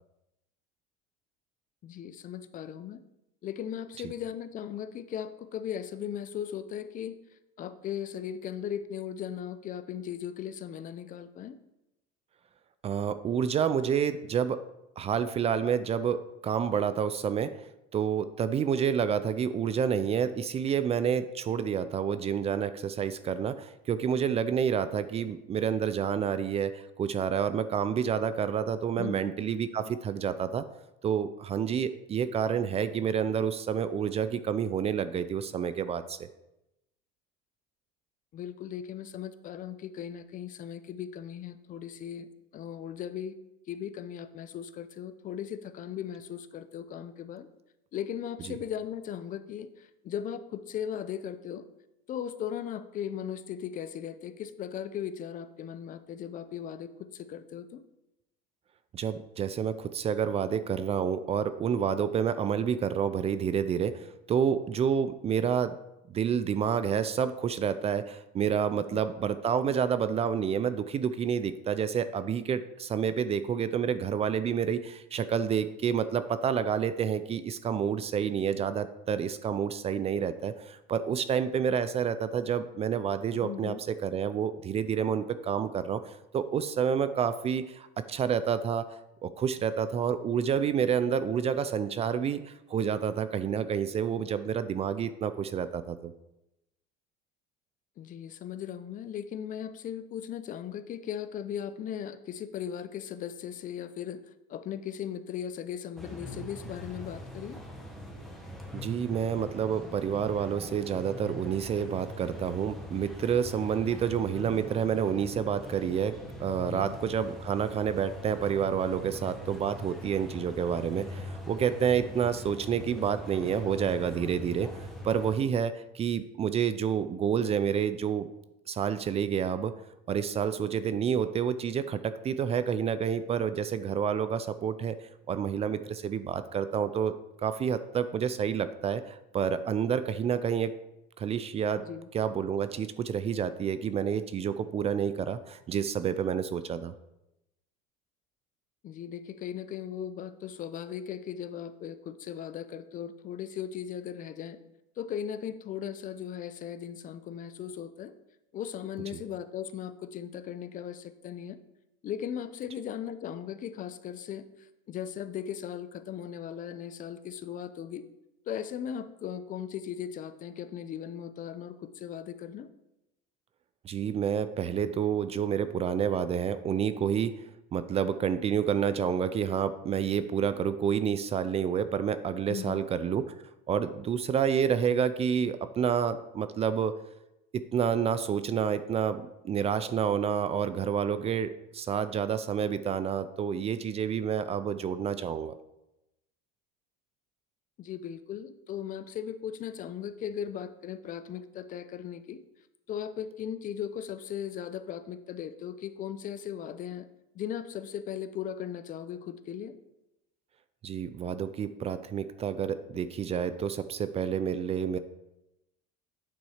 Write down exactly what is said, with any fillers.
जी, समझ पा रहा हूँ मैं। लेकिन मैं आपसे ये जी। भी जानना चाहूँगा कि क्या आपको कभी ऐसा भी महसूस होता है कि आपके शरीर के अंदर इतनी ऊर्जा ना हो कि आप इन चीज़ों के लिए समय ना निकाल पाएँ? अ, ऊर्जा मुझे जब हाल-फिलहाल में जब काम बढ़ा था उस समय, तो तभी मुझे लगा था कि ऊर्जा नहीं है, इसीलिए मैंने छोड़ दिया था वो जिम जाना, एक्सरसाइज़ करना, क्योंकि मुझे लग नहीं रहा था कि मेरे अंदर जान आ रही है, कुछ आ रहा है और मैं काम भी ज़्यादा कर रहा था, तो मैं हुँ, हुँ। मेंटली भी काफ़ी थक जाता था। तो हाँ जी, ये कारण है कि मेरे अंदर उस समय ऊर्जा की कमी होने लग गई थी उस समय के बाद से। बिल्कुल, देखिए मैं समझ पा रहा हूँ कि कहीं न कहीं समय की भी कमी है, थोड़ी-सी अ, ऊर्जा भी की भी कमी आप महसूस करते हो, थोड़ी-सी थकान भी महसूस करते हो काम के बाद। लेकिन मैं आपसे ये जी। भी जानना चाहूँगा कि जब आप खुद से वादे करते हो, तो उस दौरान आपकी मनोस्थिति कैसी रहती है? किस प्रकार के विचार आपके मन में आते हैं जब आप ये वादे खुद से करते हो तो? जब जैसे मैं खुद से अगर वादे कर रहा हूँ और उन वादों पे मैं अमल भी कर रहा हूँ भले ही धीरे-धीरे, तो जो मेरा दिल-दिमाग है सब खुश रहता है। मेरा मतलब बर्ताव में ज़्यादा बदलाव नहीं है, मैं दुखी-दुखी नहीं दिखता। जैसे अभी के समय पे देखोगे तो मेरे घरवाले भी मेरी शक्ल देख के मतलब पता लगा लेते हैं कि इसका मूड सही नहीं है, ज़्यादातर इसका मूड सही नहीं रहता है। पर उस टाइम पे मेरा ऐसा रहता था जब मैंने वादे जो हुँ, अपने आप हुँ। से करे हैं वो धीरे-धीरे मैं उन पे काम कर रहा हूँ, तो उस समय मैं काफ़ी अच्छा रहता था और खुश रहता था और ऊर्जा भी मेरे अंदर ऊर्जा का संचार भी हो जाता था कहीं न कहीं से वो जब मेरा दिमाग ही इतना खुश रहता था तो। जी, समझ रहा हूँ मैं। लेकिन मैं आपसे भी पूछना चाहूँगा कि क्या कभी आपने किसी परिवार के सदस्य से या फिर अपने किसी मित्र या सगे-संबंधी से भी इस बारे में बात करी? जी, मैं मतलब परिवार वालों से ज़्यादातर उन्हीं से बात करता हूँ। मित्र संबंधी तो जो महिला मित्र हैं मैंने उन्हीं से बात करी है। अ, रात को जब खाना खाने बैठते हैं परिवार वालों के साथ तो बात होती है इन चीज़ों के बारे में। वो कहते हैं इतना सोचने की बात नहीं है, हो जाएगा धीरे-धीरे। पर वही है कि मुझे जो गोल्स हैं मेरे जो साल चले गया अब और इस साल सोचे थे नहीं होते, वो चीज़ें खटकती तो है कहीं न कहीं पर जैसे घरवालों का सपोर्ट है और महिला मित्र से भी बात करता हूँ तो काफ़ी हद तक मुझे सही लगता है। पर अंदर कहीं न कहीं एक खलिश या जी। क्या बोलूँगा चीज़ कुछ रह ही जाती है कि मैंने ये चीज़ों को पूरा नहीं करा, जिस समय पे मैंने सोचा था। जी, देखिए कहीं न कहीं वो बात तो स्वाभाविक है कि जब आप खुद से वादा करते हो और थोड़ी-सी वो चीज़ें अगर रह जाएँ, तो कहीं न कहीं थोड़ा-सा जो है सहज इंसान को महसूस होता है। वो सामान्य-सी जी, बात है, उसमें आपको चिंता करने की आवश्यकता नहीं है। लेकिन मैं आपसे ये भी जी, जानना चाहूँगा कि ख़ासकर से जैसे अब देखिए साल ख़त्म होने वाला है, नए साल की शुरुआत होगी, तो ऐसे में आप क कौन-सी चीज़ें चाहते हैं कि अपने जीवन में उतारना और खुद से वादे करना? जी, मैं पहले तो जो मेरे पुराने वादे हैं, उन्हीं को ही मतलब कंटिन्यू करना चाहूँगा कि हाँ, मैं ये पूरा करूँ, कोई नहीं इस साल नहीं हुए, पर मैं अगले हुँ, साल हुँ। कर लूँ। और दूसरा ये रहेगा कि अपना मतलब इतना ना सोचना, इतना निराश ना होना और घरवालों के साथ ज़्यादा समय बिताना, तो ये चीज़ें भी मैं अब जोड़ना चाहूँगा। जी, बिल्कुल। तो मैं आपसे भी पूछना चाहूँगा कि अगर बात करें प्राथमिकता तय करने की, तो आप किन चीज़ों को सबसे ज़्यादा प्राथमिकता देते हो कि कौन से ऐसे वादे हैं, जिन्हें आप सबसे पहले पूरा करना चाहोगे खुद के लिए? जी, वादों की प्राथमिकता अगर देखी जाए, तो सबसे पहले मेरे लिए मे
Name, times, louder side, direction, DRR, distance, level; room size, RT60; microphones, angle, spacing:
voice 1, 1.8-3.0 3.4-7.2 7.6-11.6 29.0-29.3 38.3-43.4 43.7-47.5 47.9-51.6 52.1-57.8 83.4-83.8 98.0-104.2 104.5-107.6 116.7-116.9 141.8-142.1 148.8-154.6 155.0-158.1 158.5-161.6 162.0-164.4 164.9-168.0 168.5-172.7 182.5-182.8 197.8-202.4 202.9-207.1 207.3-209.8, left 9 dB, 40° left, 12 dB, 0.5 m, -38 dB
voice 2, 12.8-14.6 15.0-17.6 17.9-30.6 31.0-36.3 48.4-48.5 58.9-65.8 66.1-88.8 89.2-96.1 108.7-128.3 128.7-129.8 130.1-137.1 137.4-140.7 141.2-141.9 142.1-146.9 173.8-183.3 183.7-186.9 187.5-195.5 210.8-215.0, right 8 dB, 30° right, 13 dB, 0.4 m, -29 dB
sound 1, 106.0-125.4, equal, ahead, 1.4 m, -42 dB
9.2 x 4.1 x 4.9 m, 0.91 s
supercardioid pair, 120°, 21 cm